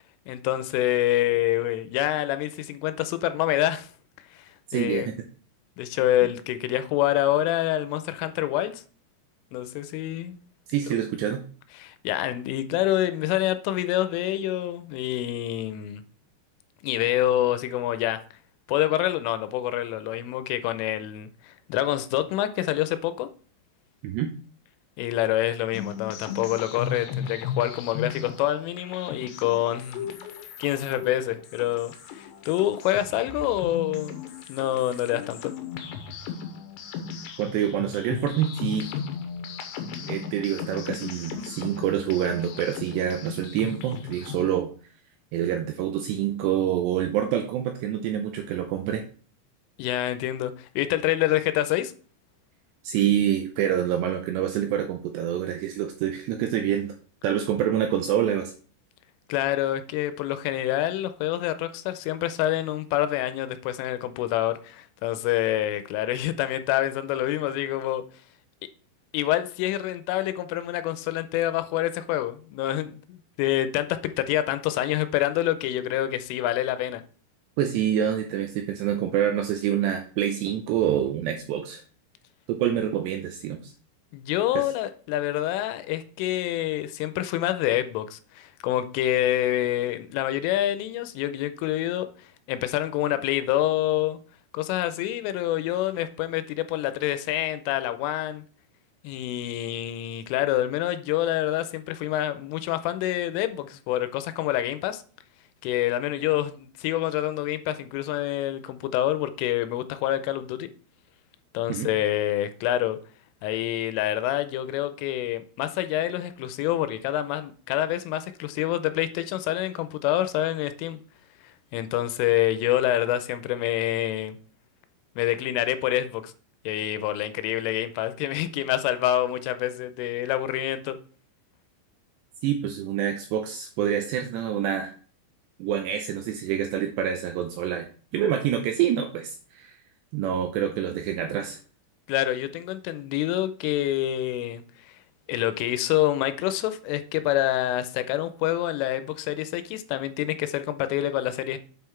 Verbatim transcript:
Entonces, güey, ya la mil seiscientos cincuenta Super no me da. Sí, Eh, que de hecho, el que quería jugar ahora era el Monster Hunter Wilds. No sé si... sí, sí lo he escuchado. Ya, y claro, eh, me salen hartos videos de ellos y, y veo así como ya. ¿Puedo correrlo? No, no puedo correrlo. Lo mismo que con el Dragon's Dogma que salió hace poco. Ujú. Y claro, es lo mismo, no, tampoco lo corre, tendría que jugar como gráficos todo al mínimo y con quince F P S. Pero, ¿tú juegas algo o no, no le das tanto? Cuando, te digo, cuando salió el Fortnite, sí, eh, te digo, estaba casi cinco horas jugando, pero sí, ya pasó el tiempo. Te digo, solo el Grand Theft Auto cinco o el Mortal Kombat, que no tiene mucho que lo compré. Ya entiendo. ¿Viste el trailer de G T A seis? Sí, pero lo malo que no va a salir para computadora, que es lo que estoy, lo que estoy viendo. Tal vez comprarme una consola, más. Claro, es que por lo general los juegos de Rockstar siempre salen un par de años después en el computador. Entonces, claro, yo también estaba pensando lo mismo, así como... i- Igual si es rentable comprarme una consola entera para jugar ese juego. ¿No? De tanta expectativa, tantos años esperándolo que yo creo que sí vale la pena. Pues sí, yo sí también estoy pensando en comprar, no sé si una Play cinco o una Xbox. ¿Tú cuál me recomiendas, digamos? Yo Es- la, la verdad es que siempre fui más de Xbox. Como que la mayoría de niños, yo, yo incluido, empezaron con una Play dos, cosas así, pero yo después me tiré por la trescientos sesenta, la One. Y claro, al menos yo la verdad siempre fui más, mucho más fan de, de Xbox por cosas como la Game Pass. Que al menos yo sigo contratando Game Pass incluso en el computador porque me gusta jugar al Call of Duty. Ujú. Entonces, claro, ahí la verdad yo creo que más allá de los exclusivos, porque cada, más, cada vez más exclusivos de PlayStation salen en computador, salen en Steam. Entonces yo la verdad siempre me, me declinaré por Xbox y por la increíble Game Pass que me, que me ha salvado muchas veces del aburrimiento. Sí, pues una Xbox podría ser, ¿no? Una One S, no sé si llega a salir para esa consola. Yo me imagino que sí, ¿no? Pues no creo que los dejen atrás. Claro, yo tengo entendido que eh, lo que hizo Microsoft es que para sacar un juego en la Xbox Series X también tiene que ser compatible con la serie.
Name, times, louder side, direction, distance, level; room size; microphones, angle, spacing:
voice 1, 0.3-3.9 4.3-5.1 5.8-8.8 9.5-10.4 10.9-11.0 11.8-16.0 16.8-18.2 18.7-23.3 25.0-30.2 30.6-34.2 34.5-35.5 39.8-40.1 49.8-51.9 59.3-68.0 69.1-77.0 84.1-94.2 94.5-98.4 99.0-105.0 105.6-110.7 111.5-113.0 113.4-121.0 121.7-124.4 125.2-126.3 126.7-131.0 142.1-144.9 145.3-151.6, left 13 dB, 90° left, 3.2 m, -27 dB
voice 2, 4.7-5.2 10.7-11.4 24.0-24.3 37.4-38.9 40.1-44.7 45.3-49.0 52.8-56.9 57.2-58.5 77.6-81.8 82.5-83.7 84.5-84.6 111.7-111.9 132.4-134.9 135.6-137.9 138.1-139.8 140.1-141.6, right 10 dB, 85° right, 2.5 m, -26 dB
sound 1, 25.7-44.6, left 7 dB, 75° left, 2.9 m, -36 dB
8.2 x 5.6 x 4.5 m
omnidirectional pair, 5.7 m